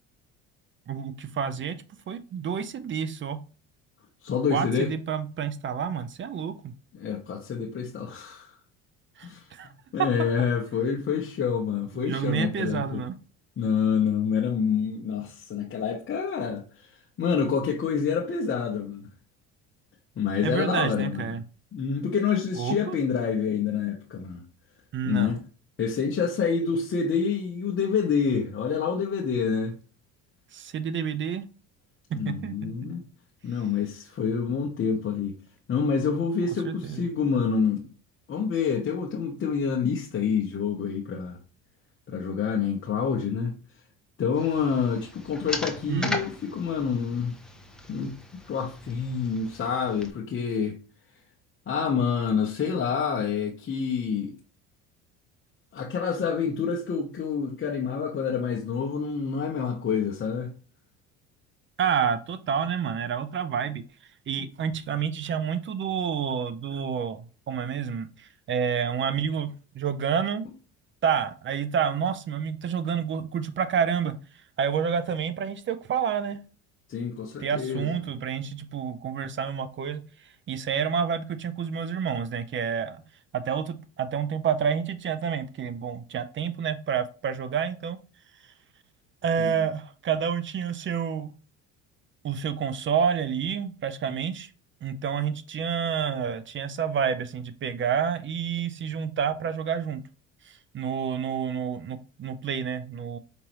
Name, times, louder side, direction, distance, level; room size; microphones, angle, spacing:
voice 1, 0.9-1.8 2.1-3.4 4.5-6.7 9.2-9.7 12.0-13.2 20.4-21.4 22.6-23.0 24.9-25.4 30.5-31.5 32.1-32.9 36.6-37.1 45.9-46.2 61.8-63.8 64.3-70.4 71.0-74.1 74.6-76.4 77.4-80.0 80.5-83.0 83.3-88.0 89.2-91.3 92.2-94.5 94.8-100.0 100.4-103.2, right 7 dB, 35° right, 0.5 m, -29 dB
voice 2, 4.2-4.9 6.9-8.5 9.2-9.4 9.9-13.0 13.6-16.9 17.2-19.1 20.2-21.3 21.7-24.4 25.0-25.4 25.8-29.7 32.1-33.0 33.4-35.4 35.7-37.8 38.3-41.4 42.1-43.5 44.2-47.3 47.9-48.1 48.5-50.8 51.7-54.3 55.7-60.5 64.4-64.5 76.9-77.9 89.4-89.5, left 6 dB, 35° left, 0.9 m, -27 dB
sound 1, 44.3-50.1, left 1 dB, ahead, 0.8 m, -38 dB
5.1 x 3.0 x 3.0 m
supercardioid pair, 80°, 35 cm